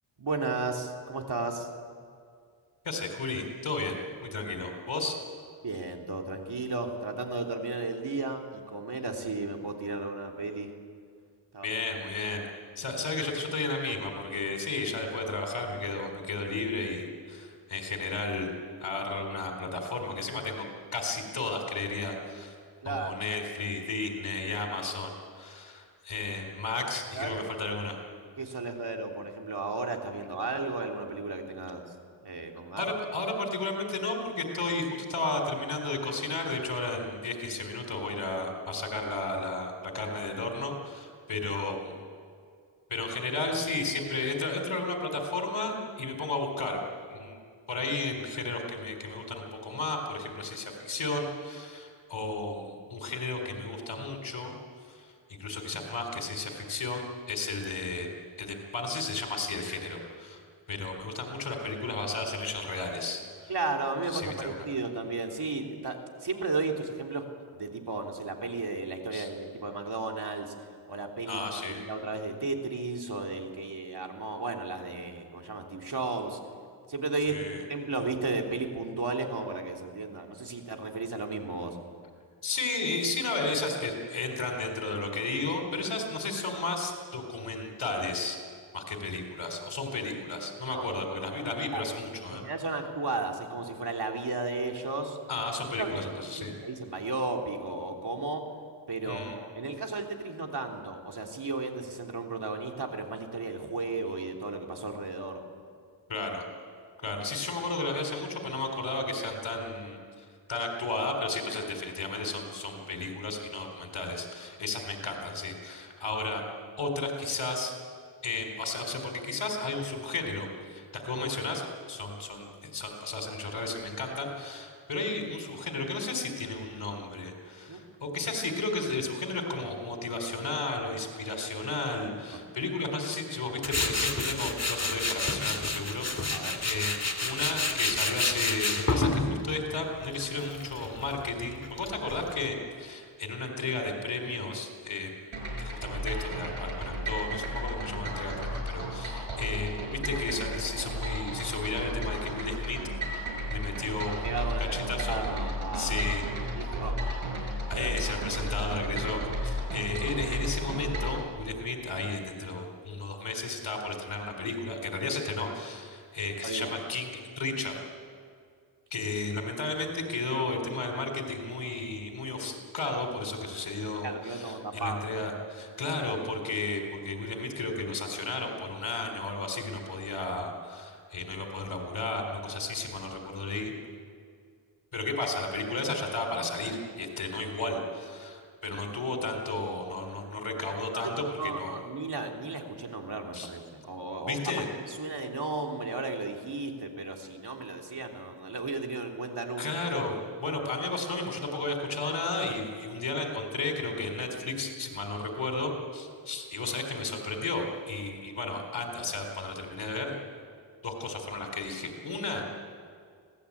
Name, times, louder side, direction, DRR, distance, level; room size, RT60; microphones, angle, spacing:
voice 1, 0.2-1.7 5.6-10.7 11.5-11.7 22.8-23.2 27.1-27.4 28.4-31.8 32.2-32.9 63.5-67.2 67.5-70.5 70.9-76.4 76.9-81.8 90.7-90.8 91.7-91.8 92.3-95.2 95.8-96.1 96.4-98.4 98.9-105.4 127.7-127.8 132.3-132.4 136.3-136.6 154.2-154.7 155.1-156.1 156.5-157.0 166.4-166.7 174.0-175.1 190.9-194.4 194.9-199.7, right 3 dB, 55° right, 2 dB, 3.3 m, -34 dB
voice 2, 2.9-5.2 11.6-12.5 12.8-18.5 18.8-20.7 20.9-22.6 22.8-28.0 32.8-42.0 42.9-46.8 47.1-47.4 47.7-54.6 54.9-55.1 55.4-58.1 58.4-60.4 60.7-63.5 64.1-64.6 69.1-69.3 71.3-71.8 77.3-77.6 82.4-88.4 88.7-92.4 95.3-96.5 99.0-99.3 106.1-106.5 107.0-116.4 116.8-117.7 118.2-145.1 145.6-152.8 153.1-154.3 154.6-155.2 155.7-156.2 157.7-167.8 168.9-183.7 184.9-191.8 193.3-193.5 194.3-194.7 199.6-210.1 210.8-212.5, left 3 dB, 80° left, 4 dB, 4.0 m, -33 dB
Tools, 133.6-142.5, left 3 dB, 30° left, 2.7 m, -30 dB
sound 1, 145.3-161.2, equal, 85° right, 6.2 m, -33 dB
26.0 x 18.5 x 8.6 m, 2.1 s
wide cardioid pair, 75°, 48 cm